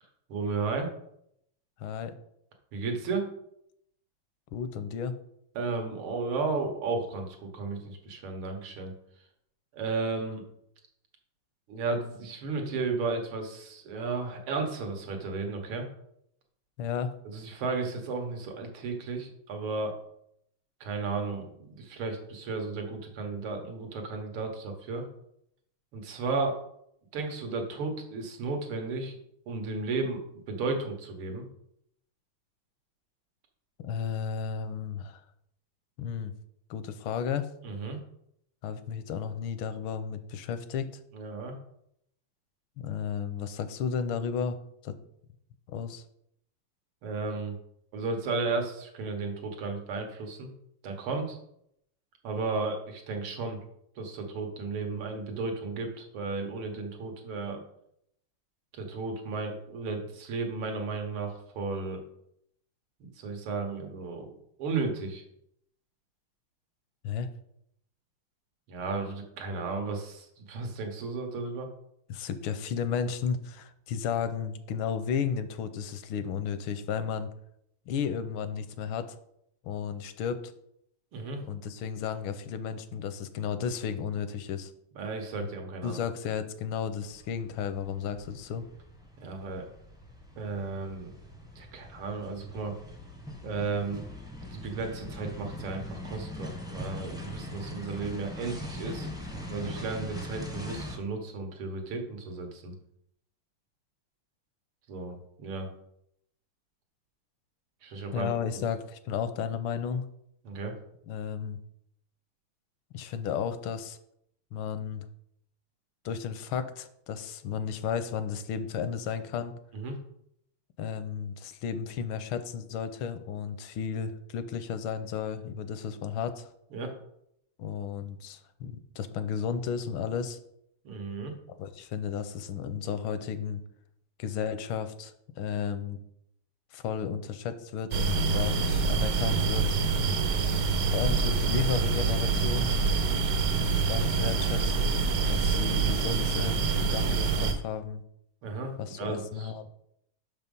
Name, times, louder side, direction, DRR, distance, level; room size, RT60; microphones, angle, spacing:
voice 1, 0.3-0.9 2.7-3.3 5.6-8.9 9.7-10.4 11.7-15.9 17.3-19.9 20.8-25.0 25.9-26.6 27.1-29.2 29.5-31.5 37.6-38.0 41.1-41.6 47.0-47.6 47.9-50.5 50.8-51.4 52.2-53.6 54.0-57.6 58.7-62.0 63.0-64.3 64.6-65.2 68.7-71.7 81.1-81.4 85.0-86.0 89.2-89.7 90.4-91.1 91.6-92.7 93.4-94.0 94.5-99.1 99.5-102.7 104.9-105.7 107.8-108.6 110.4-110.7 119.7-120.0 126.7-126.9 130.8-131.3 148.4-149.7, right 3 dB, 85° right, 3 dB, 2.1 m, -34 dB
voice 2, 1.8-2.2 4.5-5.2 16.8-17.1 33.8-35.2 36.0-36.3 36.7-37.5 38.6-41.0 42.8-45.0 45.7-46.0 67.0-67.3 72.1-77.3 77.9-79.2 79.6-80.5 81.4-84.7 85.4-85.5 85.8-88.6 108.1-110.1 111.1-111.6 112.9-114.0 114.5-115.0 116.0-119.5 120.8-126.5 127.6-130.4 131.6-133.6 134.2-136.0 136.7-139.8 140.9-142.7 143.6-148.0 148.8-149.7, left 7 dB, 80° left, 11 dB, 1.5 m, -33 dB
sound 1, 87.1-101.0, left 1 dB, 5° right, 0.4 m, -41 dB
sound 2, 137.9-147.5, right 4 dB, 60° right, 1.2 m, -26 dB
6.1 x 5.7 x 5.3 m, 0.75 s
omnidirectional pair, 2.3 m